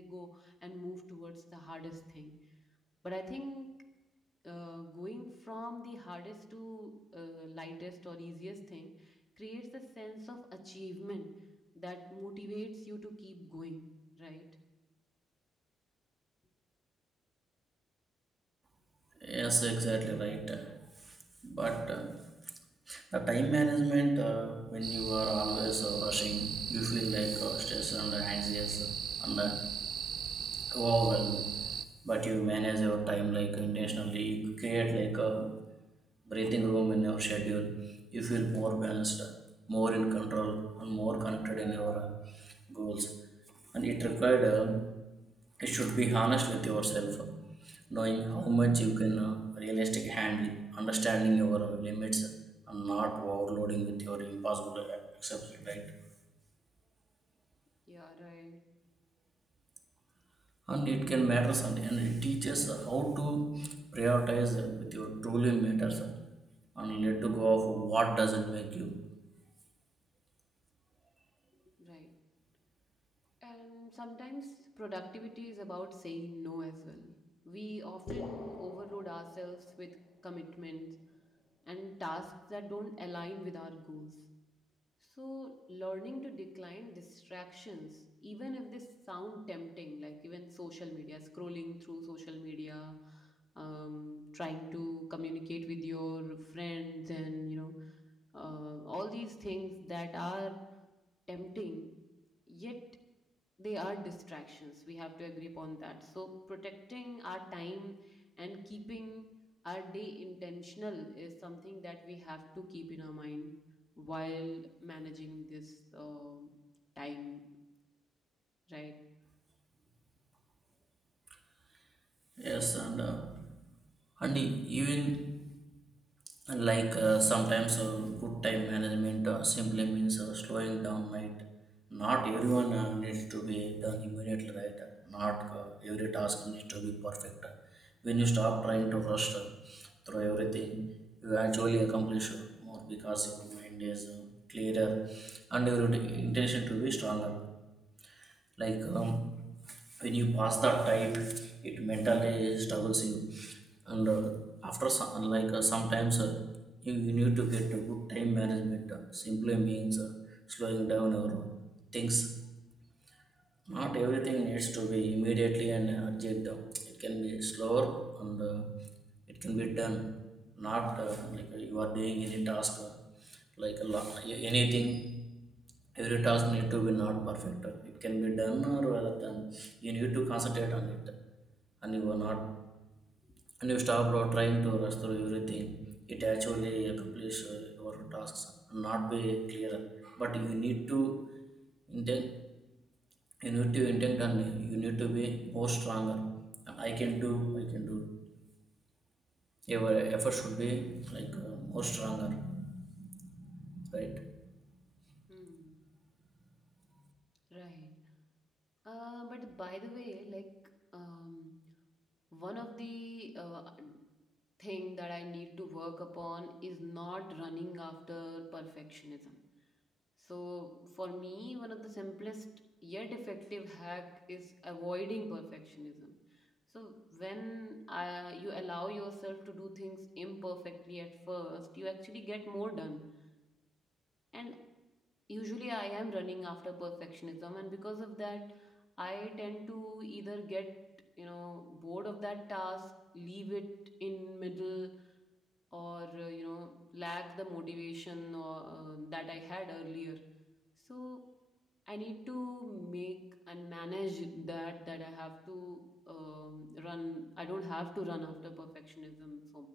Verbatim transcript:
go and move towards the hardest thing. But I think uh, going from the hardest to uh, lightest or easiest thing creates a sense of achievement that motivates you to keep going, right? Yes, exactly right. But uh, the time management, uh, when you are always uh, rushing, you feel like uh, stressed and anxious and uh, overwhelmed. But you manage your time like intentionally. You create like a breathing room in your schedule. You feel more balanced, more in control, and more connected in your uh, goals. And it required. Uh, you should be honest with yourself, knowing how much you can uh, realistic handle, understanding your uh, limits, and not overloading with your impossible accepts, right? Yeah, right. And it can matter something, and it teaches how to prioritize with your truly matters and let to go of what doesn't make you. Right. And sometimes productivity is about saying no as well. We often overload ourselves with commitments and tasks that don't align with our goals. So, learning to decline distractions, even if they sound tempting, like even social media, scrolling through social media, um, trying to communicate with your friends, and you know, uh, all these things that are tempting, yet they are distractions. We have to agree upon that. So, protecting our time and keeping our day intentional is something that we have to keep in our mind while managing this um time, right? Yes, and uh, and e- even like uh, sometimes uh, good time management uh, simply means uh, slowing down, right? Not everyone uh, needs to be done immediately, right? Not uh, every task needs to be perfect. When you stop trying to rush uh, through everything, you actually accomplish uh, more because your mind is uh, clearer and your intention to be stronger. Like um, when you pass that type, it mentally struggles you, and uh, after some, like uh, sometimes uh, you, you need to get a good time management. Uh, simply means uh, slowing down your things. Not everything needs to be immediately and urgent. It can be slower, and uh, it can be done. Not uh, like you are doing any task uh, like a lot, anything. Every task need to be not perfect. It can be done, or rather than you need to concentrate on it, and you are not, and you stop uh, trying to rush through everything. It actually accomplish uh, your tasks and not be clearer. But you need to intend, you need to intend, and you need to be more stronger. And I can do, I can do. Your effort should be like uh, more stronger, right? Hmm. Right. Uh, but by the way, like um, one of the uh, thing that I need to work upon is not running after perfectionism. So for me, one of the simplest yet effective hack is avoiding perfectionism. So when uh, you allow yourself to do things imperfectly at first, you actually get more done. And usually I am running after perfectionism, and because of that, I tend to either get, you know, bored of that task, leave it in middle, or uh, you know, lack the motivation or uh, that I had earlier. So I need to make and manage that that I have to um, run I don't have to run after perfectionism so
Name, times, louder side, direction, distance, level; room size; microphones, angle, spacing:
voice 1, 0.0-2.3 3.0-3.7 4.4-11.3 11.7-13.9 14.2-14.4 57.9-58.6 71.8-72.1 73.4-77.1 77.5-80.0 80.2-80.9 81.7-84.2 85.2-93.3 93.6-97.9 98.3-100.6 101.3-101.9 102.5-102.8 103.6-109.2 109.6-113.5 114.0-116.5 117.0-117.4 118.7-119.0 205.3-205.7 207.5-207.9 208.8-210.5 210.9-211.6 212.3-214.0 214.6-219.4 220.2-222.5 222.8-226.2 226.7-233.1 234.3-234.6 235.3-238.7 239.0-240.7 241.2-243.7 244.0-244.9 245.7-250.2 250.9-251.2 251.9-253.2 253.5-259.7, equal, 20° left, 2.0 m, -44 dB
voice 2, 19.2-20.8 21.1-21.2 21.4-22.3 22.9-29.7 30.7-31.6 32.0-35.6 36.3-39.4 39.7-43.2 43.7-45.0 45.6-52.3 52.7-55.9 60.7-66.2 66.8-69.0 122.4-123.5 124.2-125.6 126.5-131.5 131.9-140.9 141.2-147.5 148.0-148.3 148.6-149.3 149.7-153.6 153.9-156.6 156.8-161.6 161.9-162.4 163.7-168.8 169.3-170.2 170.6-175.2 175.9-181.1 181.8-182.6 183.6-191.3 191.9-192.4 193.4-196.4 196.7-198.2 199.7-204.3, right 3 dB, 25° right, 1.8 m, -33 dB
sound 1, 24.8-31.9, right 8 dB, 55° right, 1.1 m, -38 dB
sound 2, 78.1-80.0, left 3 dB, 60° left, 2.6 m, -45 dB
11.5 x 10.0 x 8.9 m
cardioid pair, 90°, 0 cm